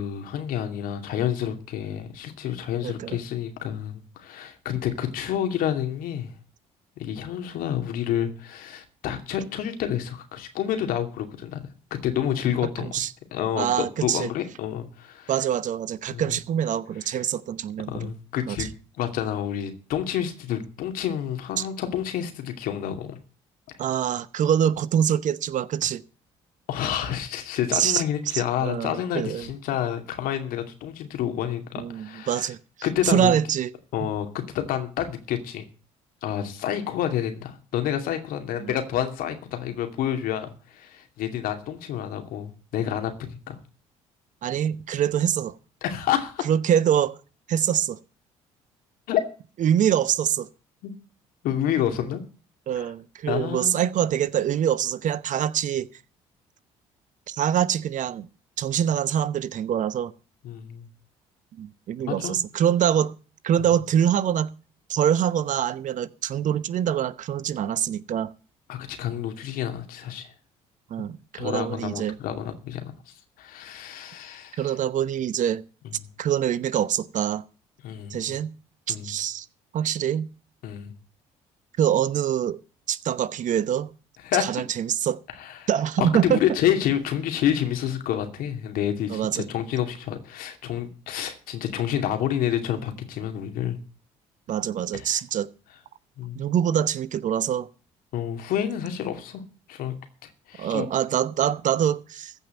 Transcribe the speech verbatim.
그 한 게 아니라 자연스럽게 실제로 자연스럽게 맞아. 했으니까. 근데 그 추억이라는 게 이게 향수가 우리를 딱 쳐, 쳐줄 때가 있어. 가끔씩 꿈에도 나오고 그러거든 나는. 그때 너무 즐거웠던 것 가끔씩. 같아. 어, 아, 너, 너가 그치. 그래? 어, 맞아, 맞아, 맞아. 가끔씩 음, 꿈에 나오고 그래. 재밌었던 장면들은. 어, 맞아. 그치. 맞잖아. 우리 똥침 있을 때도 똥침 한참 똥침 있을 때도 기억나고. 아, 그거는 고통스럽게 했지만, 그치. 아, 진짜, 진짜 짜증나긴 했지. 아, 나 어, 짜증날 때 그래. 진짜 가만히 있는 데가 또 똥집 들어오고 하니까. 음, 맞아. 그때 딱, 느, 불안했지. 어, 그때 난 딱 느꼈지. 아, 사이코가 돼야 된다. 너네가 사이코다. 내가, 내가 더한 사이코다. 이걸 보여줘야 얘들이 나한테 똥침을 안 하고 내가 안 아프니까. 아니, 그래도 했어. 그렇게 해도 했었어. 의미가 없었어. 의미가 없었나? 어, 그, 뭐, 아, 사이코가 되겠다 의미가 없어서 그냥 다 같이, 다 같이 그냥 정신 나간 사람들이 된 거라서 음, 음, 의미가 맞아. 없었어. 그런다고, 그런다고 음. 덜 하거나 덜 하거나 아니면 강도를 줄인다거나 그러진 않았으니까, 아, 그치. 강도 줄이진 않았지, 사실. 어, 그러다 보니 덜하거나 뭐 이제, 덜하거나 그러진 않았어. 그러다 보니 이제, 음, 그거는 의미가 없었다. 음, 대신, 음, 확실히 음. 그 어느 집단과 비교해도 가장 재밌었다. 아, 근데 우리 제일 재밌, 종기 제일 재밌었을 것 같아. 근데 애들이 어, 진짜 맞아. 정신없이, 저- 정, 진짜 정신 나버린 애들처럼 봤겠지만, 우리를. 맞아, 맞아. 진짜 음, 누구보다 재밌게 놀아서, 어, 후회는 사실 없어. 중학교 때. 어, 이- 아, 나, 나, 나도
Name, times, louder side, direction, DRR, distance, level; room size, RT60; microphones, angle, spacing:
voice 1, 0.0-6.3 7.0-13.0 13.3-15.3 16.1-16.4 17.1-17.2 17.9-18.7 19.0-23.2 26.7-32.5 32.8-33.3 33.9-35.6 36.2-43.6 45.8-46.4 49.1-49.2 50.8-50.9 51.4-52.2 52.7-52.9 53.3-53.8 60.4-60.9 62.1-62.4 68.7-70.3 71.4-72.9 73.4-74.7 75.8-76.1 77.8-78.2 78.9-79.1 80.6-80.9 84.2-84.6 85.4-85.7 86.0-93.8 94.9-95.2 96.2-96.4 98.1-99.4 99.7-99.9 100.2-100.9, left 10 dB, 70° left, 6 dB, 2.6 m, -29 dB
voice 2, 2.8-3.2 12.8-13.1 13.5-14.3 15.3-18.1 18.5-18.6 21.6-21.7 23.8-26.0 27.7-28.0 28.3-29.5 31.8-32.6 33.0-33.7 38.6-38.7 44.4-45.6 46.4-47.2 47.5-48.0 49.6-50.5 52.7-55.9 57.3-58.3 58.6-60.1 61.6-63.1 63.4-64.5 64.9-68.3 70.9-72.2 74.6-75.6 76.2-77.4 78.1-78.5 78.9-79.5 79.7-80.3 81.8-82.6 82.9-83.9 84.4-85.2 85.7-86.4 89.1-89.4 94.5-95.5 96.4-97.7 100.6-102.3, right 9 dB, 55° right, 17 dB, 0.9 m, -24 dB
15.0 x 5.6 x 9.0 m, 0.37 s
hypercardioid pair, 55°, 15 cm